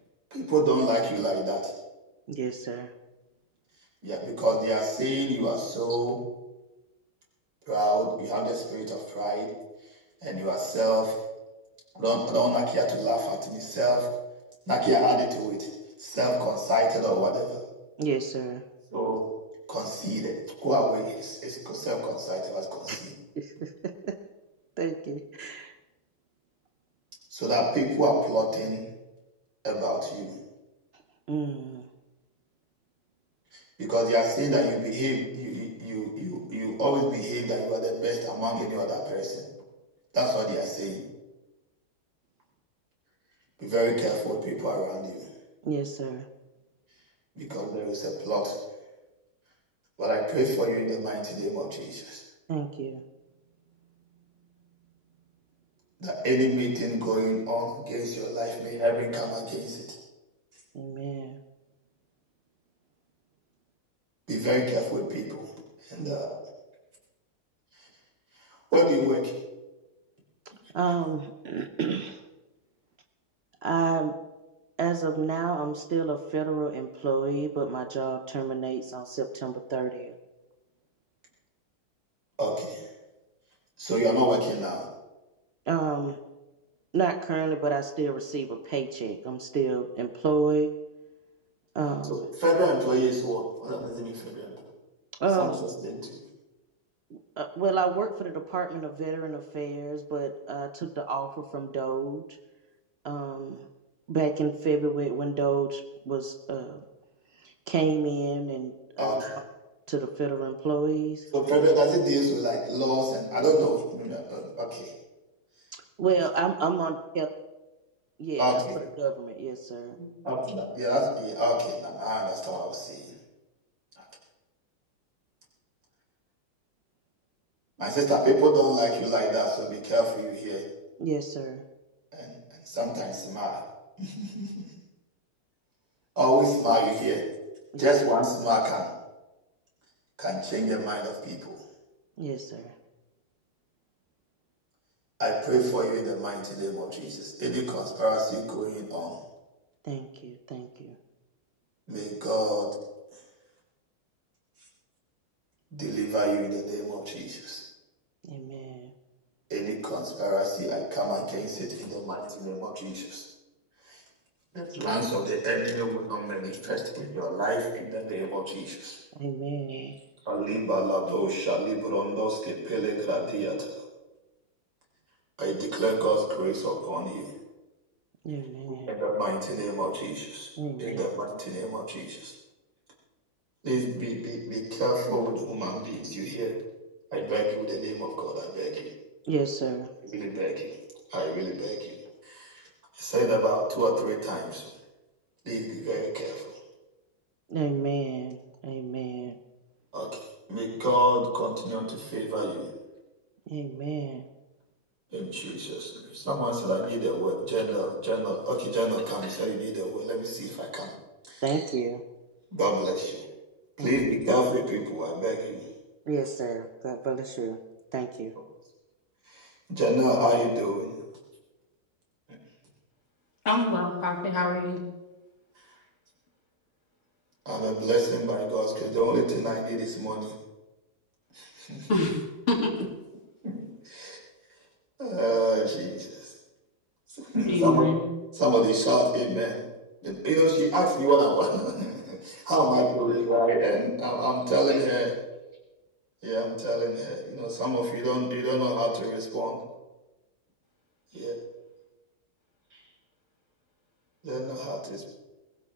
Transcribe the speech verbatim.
People don't like you like that. Yes, sir. Yeah, because they are saying you are so proud, you have the spirit of pride, and you are self. Don't don't like you to laugh at me, self. Like you added to it, self-conceited or whatever. Yes, sir. So conceited. Go away. It's, it's self-conceited as conceited. Thank you. So that people are plotting about you. Mm. Because they are saying that you behave, you, you, you, you always behave that you are the best among any other person. That's what they are saying. Be very careful with people around you. Yes, sir. Because there is a plot. But I pray for you in the mighty name of Jesus. Thank you. That any meeting going on against your life, may heaven come against it. Amen. Be very careful with people. And uh, where do you work? Um, I'm, as of now, I'm still a federal employee, but my job terminates on September thirtieth. Okay. So you're not working now? Um, not currently, but I still receive a paycheck. I'm still employed. Um, so federal employees, what? What does it mean federal employee? Um, uh, well, I work for the Department of Veteran Affairs, but I took the offer from Doge um, back in February when Doge was uh, came in and uh, okay. to the federal employees. So federal, does it deal with like laws and I don't know? Okay. Well, I'm I'm on yep. Yeah, okay. That's for the government, yes, sir. Okay. Yeah, that's yeah, okay. Now I understand what I was saying. Okay. My sister, people don't like you like that, so be careful you hear. Yes, sir. And, and sometimes smile. Always smile you hear. Just one smile can can change the mind of people. Yes, sir. I pray for you in the mighty name of Jesus. Any conspiracy going on. Thank you, thank you. May God deliver you in the name of Jesus. Amen. Any conspiracy, I come against it in the mighty name of Jesus. The plans of the enemy will not manifest in your life in the name of Jesus. Amen. I declare God's grace upon you. Amen. In the mighty name of Jesus. Amen. In the mighty name of Jesus. Please be, be, be careful with human beings. You hear? I beg you in the name of God. I beg you. Yes, sir. I really beg you. I really beg you. I said about two or three times. Please be very careful. Amen. Amen. Okay. May God continue to favor you. Amen. In Jesus' name. Someone said I need a word. General, General. Okay, General, come. Say you need a word. Let me see if I can. Thank you. God bless you. Please be careful, people. I beg you. Yes, sir. God bless you. Thank you. General, how you doing? I'm well, Prophet. How are you? I'm a blessing by God's grace. The only thing I need is money. Oh, Jesus. Somebody, somebody shout amen. You know, she asked me what I want. How am I doing, right? And I'm, I'm telling her, yeah, I'm telling her, you know, some of you don't, you don't know how to respond. Yeah. They don't know how to respond.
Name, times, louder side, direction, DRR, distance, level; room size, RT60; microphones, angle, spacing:
voice 1, 0.3-1.7 4.0-6.2 7.7-9.5 10.2-11.1 12.0-14.1 14.7-15.7 16.0-17.6 18.9-19.2 19.7-23.1 27.3-28.8 29.6-30.4 33.5-39.5 40.1-41.0 43.6-45.3 47.4-48.6 50.0-52.2 56.0-60.0 64.3-65.5 65.8-66.4 68.7-69.3 82.4-82.9 83.8-84.9 92.0-94.7 95.4-96.2 109.0-109.4 111.3-114.9 118.4-118.8 120.0-123.1 127.8-130.6 132.1-133.6 134.0-134.7 136.2-137.2 137.8-138.9 140.2-141.5 145.2-149.2 151.9-152.7 155.7-157.6 159.5-163.2 163.9-164.0 164.5-169.0 169.7-169.9 170.3-173.8 175.4-177.3 178.9-180.5 180.8-182.3 183.6-186.5 187.1-188.9 190.1-190.7 191.1-191.9 192.2-192.6 193.0-194.7 195.4-196.5 199.9-200.2 200.5-202.7 205.1-210.9 211.3-211.4 212.5-213.2 213.8-215.6 219.3-220.9 227.5-230.3 231.3-231.9 233.4-234.2 235.0-236.3 237.1-237.9 238.3-239.6 240.0-245.1 246.2-249.6 251.1-251.4 252.7-252.8 254.2-255.0, right 1 dB, 60° right, -2 dB, 5.0 m, -27 dB
voice 2, 2.3-2.9 5.9-6.0 18.0-18.6 22.9-23.0 23.4-23.7 24.0-24.1 24.8-25.7 31.3-31.9 45.6-46.3 52.5-53.0 60.7-61.4 66.0-66.2 70.7-72.2 73.6-74.1 74.8-80.1 85.7-86.2 86.9-90.7 91.7-92.2 95.2-95.6 97.1-102.2 103.0-103.6 104.1-106.8 107.4-109.2 109.9-111.3 116.0-117.3 118.2-118.6 119.0-120.0 131.0-131.6 137.7-138.0 142.2-142.7 149.8-151.0 158.2-158.9 169.2-169.9 178.2-178.9 180.6-181.1 189.3-189.9 197.5-199.4 203.5-204.3 211.4-212.0 213.8-213.9 216.1-217.6 217.9-218.3, right 5 dB, 75° right, 6 dB, 0.5 m, -30 dB
voice 3, 223.5-224.8 231.9-232.2 232.5-232.9 237.4-238.0, left 2 dB, 80° left, -1 dB, 4.0 m, -25 dB
21.5 x 16.5 x 3.7 m, 1.0 s
omnidirectional pair, 2.3 m